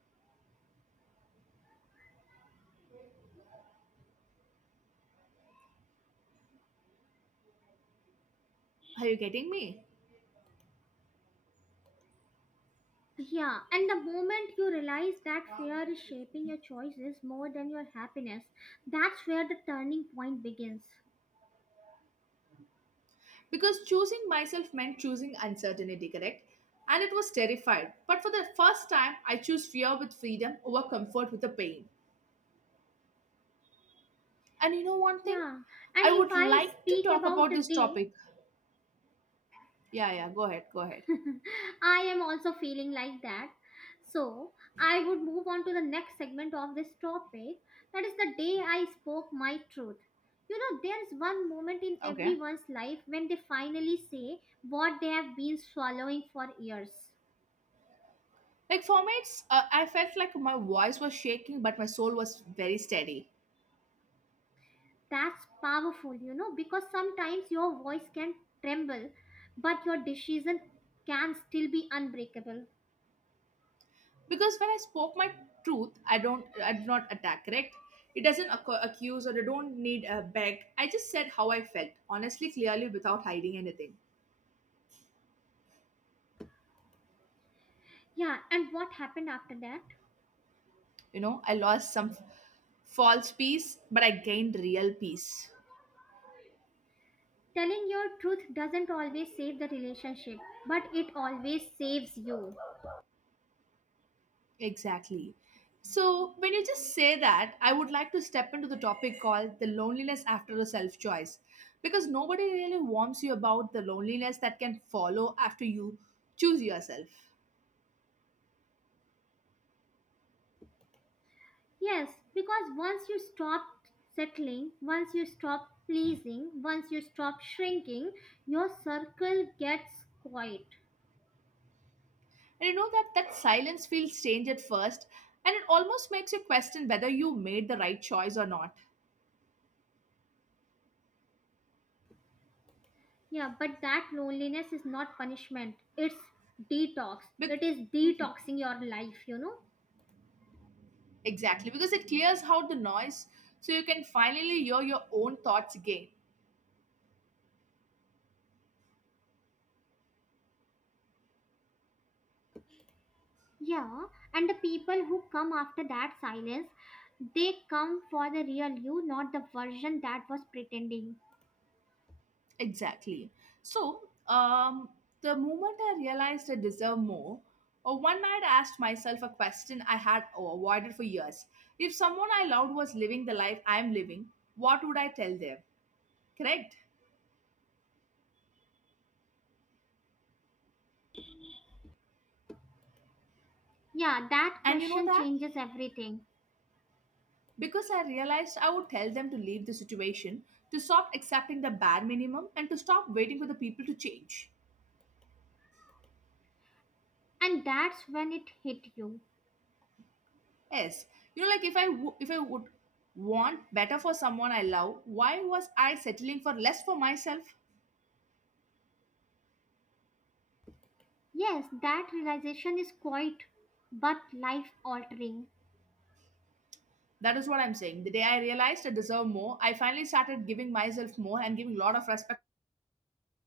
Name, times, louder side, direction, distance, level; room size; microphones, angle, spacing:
voice 1, 9.0-9.8 15.5-15.7 16.4-16.5 23.3-26.4 26.9-31.8 34.6-35.4 36.0-36.7 37.0-38.1 39.9-41.0 52.0-52.3 58.7-63.2 74.3-77.7 78.2-83.9 91.1-92.4 92.9-95.5 104.6-105.3 105.8-116.0 116.4-117.1 132.6-138.7 147.4-147.5 151.2-153.2 153.6-156.1 172.6-173.3 173.6-174.9 175.2-177.4 177.8-181.4 181.8-184.3 184.6-185.6 186.4-186.7 194.6-195.3 197.6-200.4 200.7-204.5 210.7-211.0 211.4-212.7 213.2-217.4 227.2-232.4, right 5 dB, 90° right, 0.4 m, -31 dB
voice 2, 13.2-20.8 35.2-38.0 39.5-39.6 40.9-50.0 50.5-54.4 54.6-56.9 65.1-70.7 71.1-72.7 86.4-86.5 87.9-89.8 95.7-95.8 96.3-96.5 97.6-103.0 121.4-121.5 121.8-123.8 124.2-129.9 130.2-130.6 143.3-146.3 146.7-149.6 163.6-171.2 191.1-191.6 193.9-196.2 207.4-209.2 221.3-223.4 223.9-225.5, equal, 5° left, 0.4 m, -35 dB
4.0 x 3.0 x 2.7 m
wide cardioid pair, 55°, 12 cm